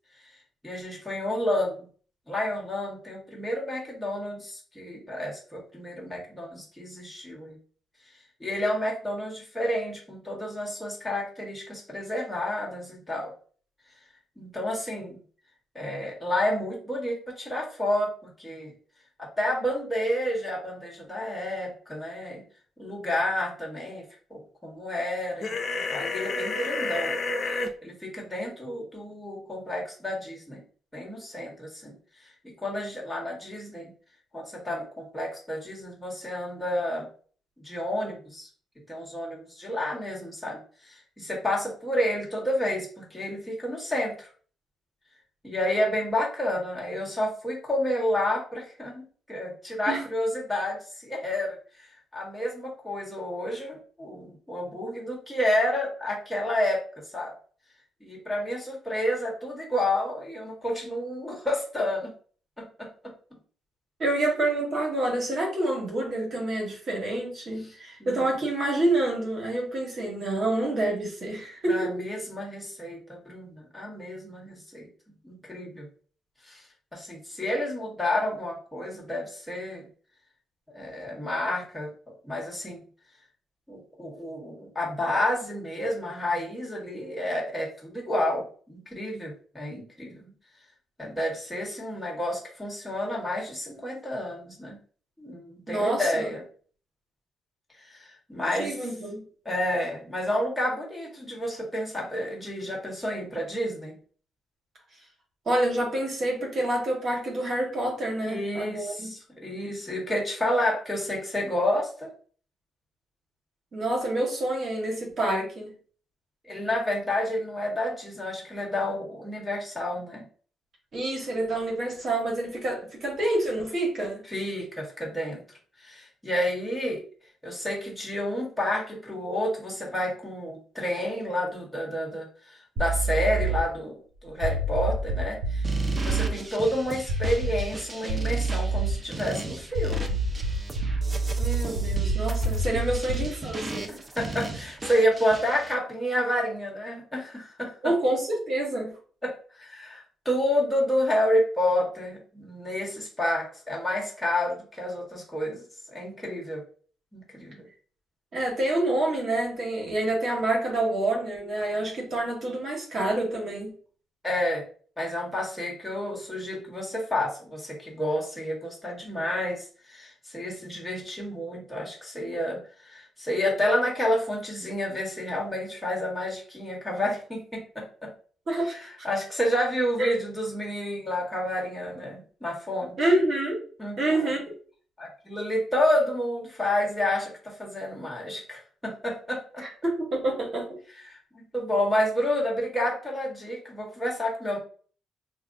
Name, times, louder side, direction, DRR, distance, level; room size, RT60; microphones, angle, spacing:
voice 1, 0.6-1.9 2.3-7.6 8.4-13.3 14.4-15.2 15.7-18.7 19.2-22.4 22.8-27.2 27.5-30.6 30.9-31.9 32.4-33.9 34.3-37.1 37.6-38.5 38.9-40.6 40.8-44.3 45.4-56.8 57.1-57.3 58.0-62.1 62.6-62.9 68.0-68.2 71.7-74.9 75.2-75.9 76.4-76.6 76.9-79.9 80.7-81.9 82.2-82.9 83.7-90.3 91.0-94.8 95.2-96.4 97.8-98.7 99.4-104.0 108.2-112.1 116.4-120.2 124.3-125.4 125.8-127.0 127.4-140.1 142.7-142.8 143.9-147.9 149.2-156.6 157.1-157.7 164.2-164.6 165.0-178.1 178.6-183.1 183.8-184.3 185.0-189.7 191.1-191.2 191.5-194.6, left 1 dB, 10° left, -2 dB, 1.4 m, -30 dB
sound 1, 25.4-27.7, left 3 dB, 45° left, 0.6 m, -29 dB
voice 2, 64.0-72.0 95.7-96.3 98.6-99.2 105.4-109.1 113.7-115.7 120.9-124.2 141.4-143.9 147.8-148.9 158.3-163.7 178.5-178.8 180.0-180.2 183.0-183.6 184.0-184.6 189.6-190.8, right 1 dB, 50° right, -1 dB, 1.4 m, -27 dB
sound 2, 132.8-133.7 134.4-136.3 137.1-137.8 138.1-139.1 139.7-143.4, right 2 dB, 80° right, 0.6 m, -27 dB
sound 3, 135.6-145.7, right 2 dB, 30° right, 0.6 m, -38 dB
5.0 x 2.3 x 2.6 m, 0.43 s
cardioid pair, 90°, 0 cm